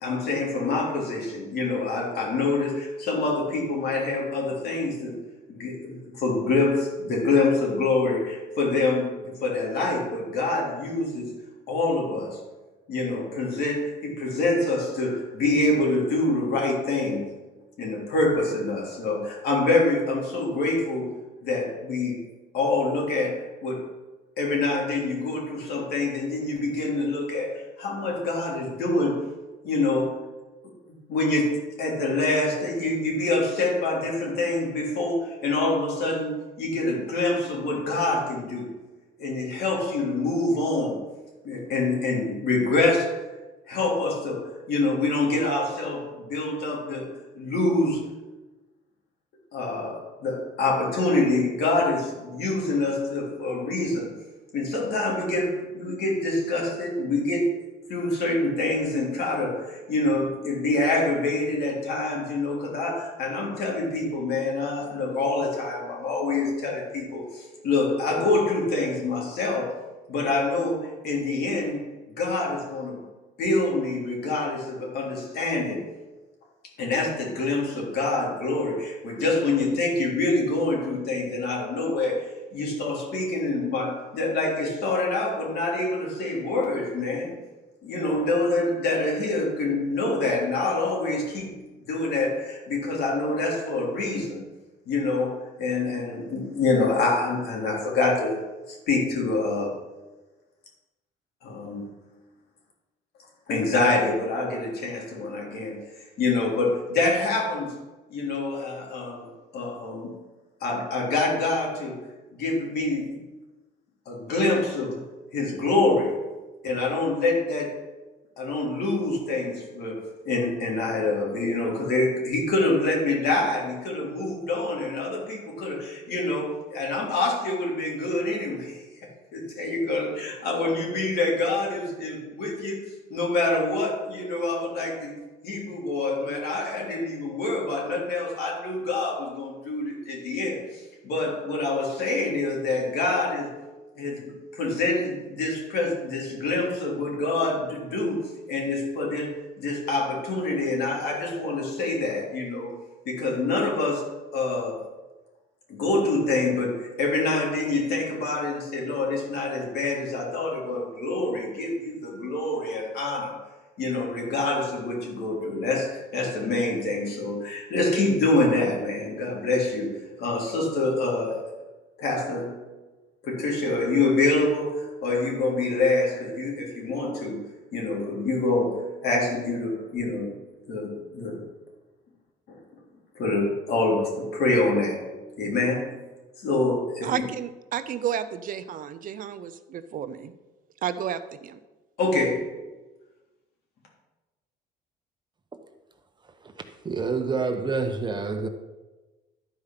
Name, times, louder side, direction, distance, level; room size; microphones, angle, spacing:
voice 1, 0.0-5.1 5.5-11.3 11.7-12.4 12.9-17.3 17.8-21.1 21.4-22.2 22.5-23.8 24.4-29.3 29.6-30.2 30.8-38.7 39.2-41.0 41.4-43.2 43.7-44.4 44.7-48.0 49.5-54.1 54.5-57.5 57.9-69.8 70.1-71.9 72.2-73.0 73.4-75.8 76.8-87.3 87.8-91.5 91.9-94.5 94.8-99.7 101.4-101.9 103.5-105.8 106.2-107.8 108.1-110.1 110.6-112.0 112.3-113.1 114.0-115.0 115.3-116.2 116.6-117.7 118.4-128.8 129.3-132.8 133.1-135.2 135.4-143.5 144.0-152.8 153.0-154.9 155.7-163.4 163.8-169.9 170.2-171.5 172.0-172.5 173.2-177.4 177.7-180.4 180.7-181.4 182.5-182.6 183.1-185.0 185.4-185.9 186.4-187.1 192.0-192.4, left 2 dB, 70° left, 3.4 m, -26 dB
voice 2, 187.0-190.3 190.8-191.6, right 9 dB, 55° right, 0.6 m, -31 dB
voice 3, 196.8-198.5, right 4 dB, 25° right, 0.9 m, -27 dB
12.0 x 4.9 x 5.8 m
cardioid pair, 110°, 17 cm